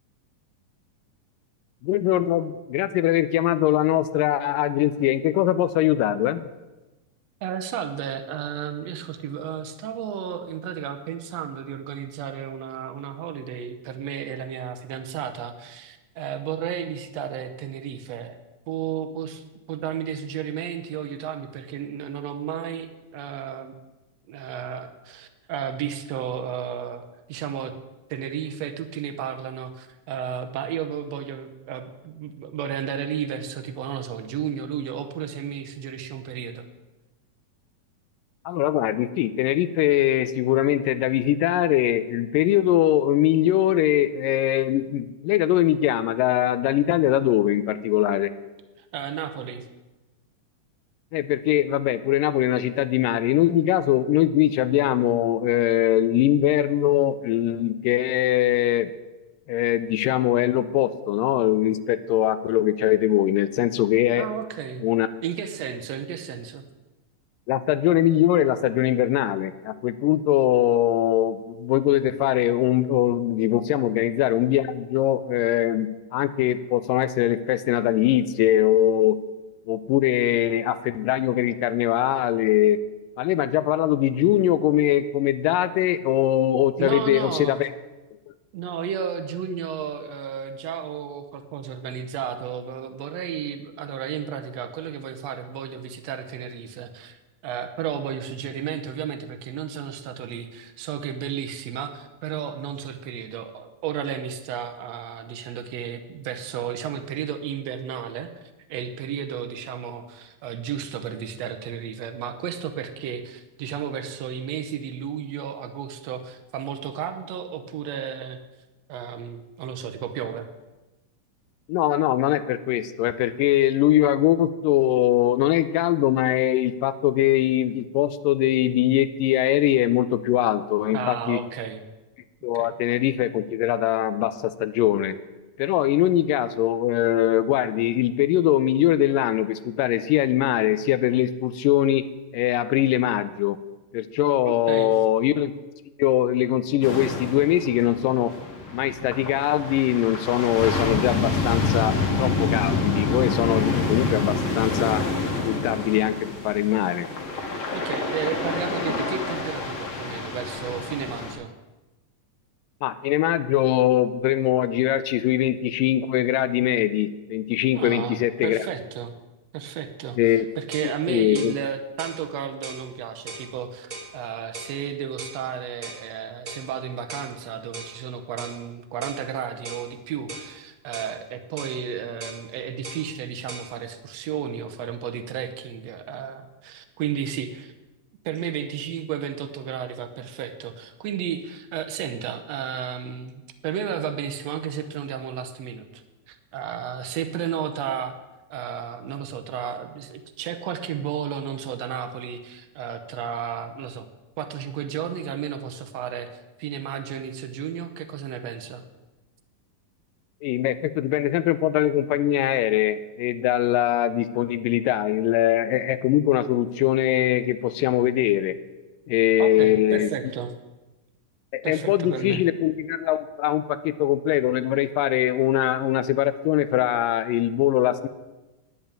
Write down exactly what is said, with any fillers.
Buongiorno, grazie per aver chiamato la nostra agenzia. In che cosa posso aiutarla? Eh, salve, ehm, io ascolti, eh, stavo in pratica pensando di organizzare una, una holiday per me e la mia fidanzata. Eh, vorrei visitare Tenerife. Può, può- può darmi dei suggerimenti o aiutarmi perché n- non ho mai eh, eh, eh, visto, eh, diciamo, Tenerife, tutti ne parlano, eh, ma io vo- voglio, eh, vorrei andare lì verso tipo, non lo so, giugno, luglio, oppure se mi suggerisci un periodo. Allora, guardi, sì, Tenerife sicuramente è da visitare. Il periodo migliore, eh, lei da dove mi chiama? Da- dall'Italia da dove in particolare? Eh, Napoli. Eh, perché, vabbè, pure Napoli è una città di mare. In ogni caso, noi qui ci abbiamo eh, l'inverno eh, che è, eh, diciamo, è l'opposto, no? Rispetto a quello che ci avete voi, nel senso che Ah, è ok. una In che senso? In che senso? La stagione migliore è la stagione invernale. A quel punto voi potete fare un, o vi possiamo organizzare un viaggio, eh, anche possono essere le feste natalizie o- oppure a febbraio per il carnevale. Ma lei mi ha già parlato di giugno come, come date o, o, ci No, avete- o siete aperti? no, no, io giugno eh, già ho qualcosa organizzato. V- Vorrei, allora, io in pratica quello che voglio fare, voglio visitare Tenerife, eh, però voglio suggerimenti ovviamente perché non sono stato lì. So che è bellissima, però non so il periodo. Ora lei mi sta eh, dicendo che verso, diciamo, il periodo invernale è il periodo, diciamo, eh, giusto per visitare Tenerife, ma questo perché, diciamo, verso i mesi di luglio, agosto fa molto caldo oppure, ehm, non lo so, tipo piove? No, no, non è per questo, è perché luglio-agosto non è il caldo, ma è il fatto che il, il costo dei biglietti aerei è molto più alto. E Ah, ok, infatti ok. a Tenerife è considerata bassa stagione. Però in ogni caso, eh, guardi, il periodo migliore dell'anno per sfruttare sia il mare sia per le escursioni è aprile-maggio. Ok. Perciò io le consiglio, le consiglio questi due mesi che non sono mai stati caldi, non sono, e sono già abbastanza troppo caldi, dico, e sono comunque abbastanza sfruttabili anche per fare il mare. Ok, eh, parliamo di che temperatura più o meno, verso fine maggio. Ma fine maggio potremmo aggirarci sui venticinque gradi medi, Ah, venticinque ventisette gradi. perfetto, perfetto, perché a E- me e- il tanto caldo non piace, tipo eh, se devo stare, eh, se vado in vacanza dove ci sono quaranta, quaranta gradi o di più eh, e poi ehm, è, è difficile diciamo fare escursioni o fare un po' di trekking, eh, quindi sì. Per me venticinque ventotto gradi va perfetto. Quindi, eh, senta, ehm, per me va benissimo anche se prenotiamo last minute. Eh, se prenota, eh, non lo so, tra, c'è qualche volo, non so, da Napoli, eh, tra, non lo so, quattro cinque giorni che almeno posso fare fine maggio, inizio giugno, che cosa ne pensa? Sì, beh, questo dipende sempre un po' dalle compagnie aeree e dalla disponibilità. Il- è, è comunque una soluzione che possiamo vedere. Ok, E- perfetto, è è un po' perfetto per difficile me. combinarla a un, a un pacchetto completo, ne dovrei fare una, una separazione fra il volo last minute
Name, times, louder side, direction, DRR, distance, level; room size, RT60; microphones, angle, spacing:
voice 1, 1.8-6.5 38.5-48.3 51.1-58.9 59.5-64.2 64.8-65.1 67.5-79.2 79.7-82.8 83.2-87.7 121.7-131.4 132.4-135.2 135.6-142.1 142.3-143.6 143.9-145.5 146.0-148.3 148.7-155.0 155.4-157.1 162.8-168.7 170.2-170.5 170.8-171.5 210.4-218.6 219.1-220.1 221.5-228.1, left 13 dB, 85° left, 14 dB, 2.2 m, -22 dB
voice 2, 7.4-18.4 18.7-23.7 24.3-27.0 27.3-27.7 28.1-36.7 48.8-49.6 64.1-64.8 65.2-66.6 86.8-87.6 88.5-118.4 118.9-120.5 130.9-131.8 132.5-132.7 144.4-144.9 157.7-161.5 167.7-169.1 169.5-187.7 188.2-198.1 198.5-204.1 204.4-206.3 206.6-208.8 219.4-220.5 221.6-222.4, right 8 dB, 70° right, 8 dB, 1.7 m, -33 dB
sound 1, 146.8-161.3, left 3 dB, 50° left, 2.7 m, -27 dB
sound 2, 170.3-170.4 170.7-170.9 171.3-171.6 172.0-172.2 172.6-172.8 173.3-173.5 173.9-174.1 174.5-174.7 175.2-175.4 175.8-176.0 176.4-176.7 177.1-177.3 177.7-177.9 178.4-178.6 179.0-179.2 179.6-179.9 180.3-180.5 180.9-181.1 181.6-181.8 182.2-182.4 182.8-183.0 183.5-183.7, right 3 dB, 35° right, 1.3 m, -38 dB
10.5 x 7.0 x 8.8 m, 1.1 s
omnidirectional pair, 4.0 m